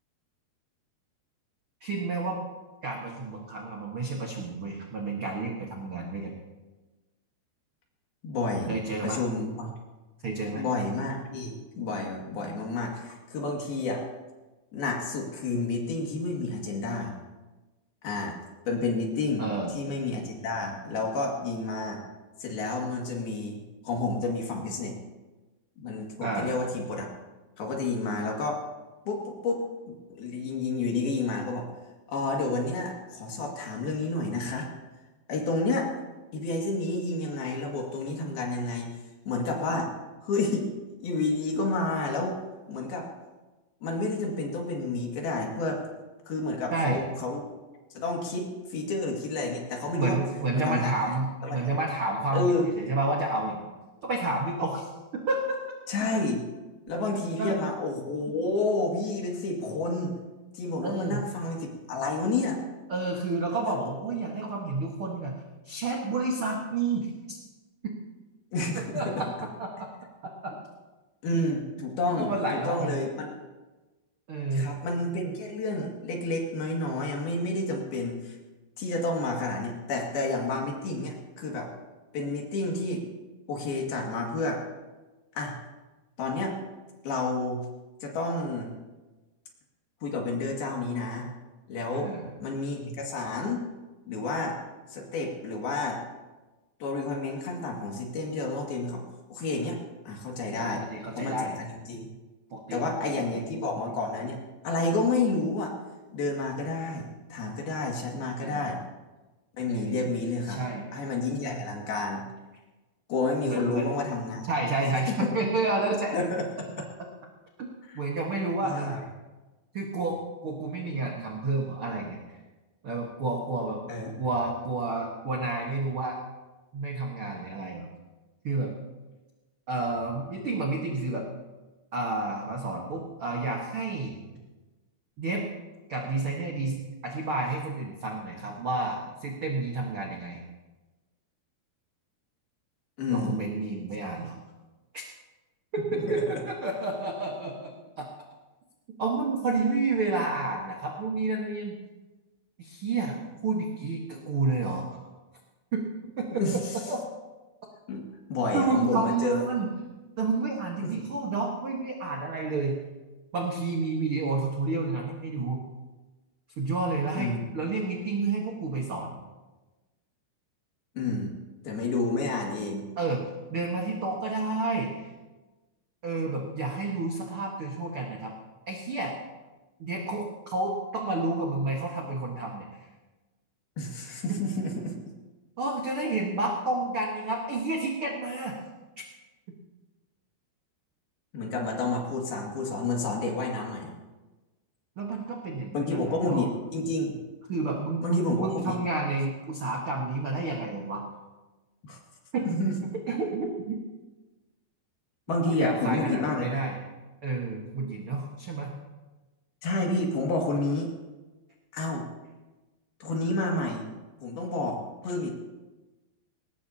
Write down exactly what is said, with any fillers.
คิดไหมว่าการประชุมบางครั้งอะมันไม่ใช่ประชุมเว้ยมันเป็นการเรียกไปทำงานด้วยกันบ่อยเคยเจอปะประชุมเคยเจอไหมบ่อยมากพี่บ่อยบ่อยมากๆคือบางทีอ่ะหนักสุดคือมีติ้งที่ไม่มีอเจนดาอ่าเป็นเป็นมีติ้งเออที่ไม่มีอเจนดาแล้วก็ยิงมาเสร็จแล้วมันจะมีของผมจะมีฝั่ง business มันผมจะเรียกว่าอ่าทีมโปรดักต์เขาก็จะยิงมาแล้วก็ปุ๊บปุ๊บปุ๊บยิงยิงอยู่ดีก็ยิงมาก็บอกอ๋อเดี๋ยววันเนี้ยขอสอบถามเรื่องนี้หน่อยนะคะไอ้ตรงเนี้ย เอ พี ไอ เส้นนี้ยิงยังไงระบบตรงนี้ทำการยังไงเหมือนกับว่าเฮ้ยอยู่ดีๆก็มาแล้วเหมือนกับมันไม่ได้จำเป็นต้องเป็นมีก็ได้เพื่อคือเหมือนกับใช่เขาเขาจะต้องคิดฟีเจอร์หรือคิดอะไรเนี่ยแต่เขาไม่เหมือนรู้ว่าเหมือนจะมาถามแล้วมันเหมือนจะมาถามความเออ เห็นเฉยๆใช่ไหมว่าจะเอาอย่างก็ไปถามพี่โต๊ะใช่แล้วบางทีเรียกมาโอ้โหพี่เป็นสิบคนทีมผมเอต้องมานั่งฟังเป็นสิบอะไรวะเนี่ยเออคือเราก็บอกว่าโอ้ยอยากให้ความเห็นทุกคนแบบแชทบริษัทนี่อืมถูกต้องก็มันหลาถูกต้องยรอบเลยมันเออครับมันเป็นแค่เรื่องเล็กๆน้อยๆอะไม่ไม่ได้จำเป็นที่จะต้องมาขนาดเนี้ยแต่แต่อย่างบางมิทติ้งเนี่ยคือแบบเป็นมิทติ้งที่โอเคจัดมาเพื่ออ่ะตอนเนี้ยเราจะต้องคุยกับเวนเดอร์เจ้านี้นะแล้วอ่ามันมีเอกสารหรือว่าสเต็ปหรือว่าตัว requirement ขั้นต่ำของ system ที่เราต้องเตรียมเขาโอเคอย่างเงี้ยอ่ะเข้าใจได้อันนี้เข้าเพราะมันใจได้สำคัญจริงปกๆแต่ติว่าไอ้อย่างอย่างที่บอกมาก่อนนะเนี่ยอะไรก็ไม่รู้อ่ะเดินมาก็ได้ถามก็ได้แชทมาก็ได้ไม่มีเรียกมีเลยครับใช่ให้มันยิ่งใหญ่อลังการกลัวไม่มีเหมือนเหมือนคนรู้บ้างว่าทำงานใช่ใช่ใช่เอาแล้วใช่เหมือนกับไม่รู้ว่า เออคือกลัวกลัวกูไม่มีงานทำเพิ่มอะไรเงี้ยแล้วกลัวกลัวแบบเกลัวออกลัวกลัวนายไม่รู้ว่าไม่ทำงานหรืออะไรหรอกคือแบบเอ่อมิ팅แบบมิ팅คือแบบอ่ามาสอนปุ๊บเอ่ออยากให้เดฟกับดีไซเนอร์ดีอธิบายให้คนอื่นฟังหน่อยครับว่าซิสเต็มนี้ทำงานยังไงอืม ด็อกิเมนต์มีไม่อ่านหรอเอามันพอดีไม่มีเวลาอ่านนะครับนู่นนี่นั่นนี่เฮียพูดอย่างนี้กับกูเลยเหรอ บ่อยของคือมึงผมมาเจอทำงานแต่มึงไม่อ่านเทคนิคอลด็อกไม่ไม่อ่านอะไรเลยบางทีมีวิดีโอทูทอเรียลนะที่ไม่ดูสุดยอดเลยแล้วให้อืมเราเรียกมีตติ้งเพื่อให้พวกกูไปสอนอืมแต่ไม่ดูไม่อ่านเองเออเดินมาที่โต๊ะก็ได้เออแบบอยากให้รู้สภาพโดยทั่วกันนะครับไอ้เหี้ยเด็กเขาเขาต้องมารู้กับมึงไหมเขาทำเป็นคนทำเนี่ยเออจะได้เห็นบัฟตรงกันนะครับไอ้เหี้ยทิกเก็ตมาเหมือนกับมันต้องมาพูดซ้ำพูดสอนเหมือนสอนเด็กว่ายน้ำใหม่แล้วมันก็เป็นอย่างบางทีนี้แหละผมก็หงุดหงิดจริงคือแบบมึงๆบางทีผมก็มึงหงุดหงิด ทำงานในอุตสาหกรรมนี้มาได้ยังไงวะ บางทีอ่ะผมหงุดหงิดมากเลยได้เออหงุดหงิดเนาะใช่ไหมใช่พี่ผมบอกคนนี้อ้าวคนนี้มาใหม่ผมต้องบอกเพิ่มอีก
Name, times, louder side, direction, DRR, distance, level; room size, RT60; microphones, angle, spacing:
voice 1, 1.8-2.4 2.8-6.3 8.7-9.2 10.2-10.6 19.4-19.7 26.2-26.5 46.7-47.0 49.9-53.7 54.0-55.6 57.4-57.6 60.8-61.2 62.9-67.4 67.8-67.9 68.7-69.3 69.6-69.9 70.4-70.6 72.2-73.0 74.3-74.7 91.9-92.3 100.6-101.6 102.5-103.4 108.4-108.8 109.7-110.2 110.5-110.8 113.4-113.9 114.5-116.1 117.6-117.7 117.9-119.0 119.7-120.2 120.4-122.2 122.8-123.8 124.2-126.2 126.7-127.9 128.4-128.7 129.7-131.3 131.9-134.2 135.2-135.4 135.9-140.4 143.1-144.4 144.9-145.0 145.7-147.7 148.0-148.1 149.0-151.8 152.6-153.2 153.4-154.8 155.7-155.8 156.2-156.4 156.9-157.0 158.5-159.7 160.2-162.8 163.3-165.6 166.6-169.2 173.0-175.1 176.0-178.3 178.7-179.1 179.8-182.8 184.3-184.4 185.6-188.5 189.0-189.1 193.3-193.4 195.0-196.5 197.5-201.0 202.3-202.6 203.1-203.8 205.4-206.7 207.2-208.8, right 3 dB, 60° right, -1 dB, 1.4 m, -30 dB
voice 2, 8.2-8.7 9.0-9.7 10.5-14.0 14.7-17.2 18.0-18.4 18.7-22.0 22.4-25.0 25.8-27.1 27.6-28.6 29.1-31.7 32.1-34.7 35.3-35.9 36.3-38.9 39.3-39.9 40.2-40.7 41.0-42.4 42.7-43.1 43.8-45.8 46.3-47.5 48.0-50.2 50.5-50.9 51.4-51.7 52.3-52.7 55.9-56.4 56.9-60.1 60.5-62.6 68.5-69.0 71.2-72.3 72.7-73.3 74.5-78.4 78.8-81.7 82.1-83.0 83.5-84.6 85.4-85.6 86.2-86.6 87.0-87.6 88.0-88.7 90.0-91.3 91.7-92.1 92.4-93.6 94.1-94.6 94.9-96.0 96.8-99.0 99.3-99.8 100.1-100.8 101.1-102.1 102.7-104.4 104.6-105.7 106.1-108.8 109.6-110.6 110.9-112.2 113.1-114.5 115.1-115.3 116.1-116.5 117.9-118.0 118.6-119.0 123.9-124.2 143.0-143.4 145.9-146.2 156.3-156.8 157.9-158.1 158.3-159.4 160.8-161.1 167.2-167.4 171.0-171.3 171.6-172.9 183.8-184.9 191.3-193.9 195.7-197.2 198.0-198.8 201.9-202.0 202.5-202.8 205.3-206.6 209.6-210.9 211.7-212.0 213.0-213.9 214.2-215.3, left 2 dB, 65° left, 0 dB, 4.0 m, -30 dB
21.5 x 19.0 x 2.9 m, 1.2 s
omnidirectional pair, 4.8 m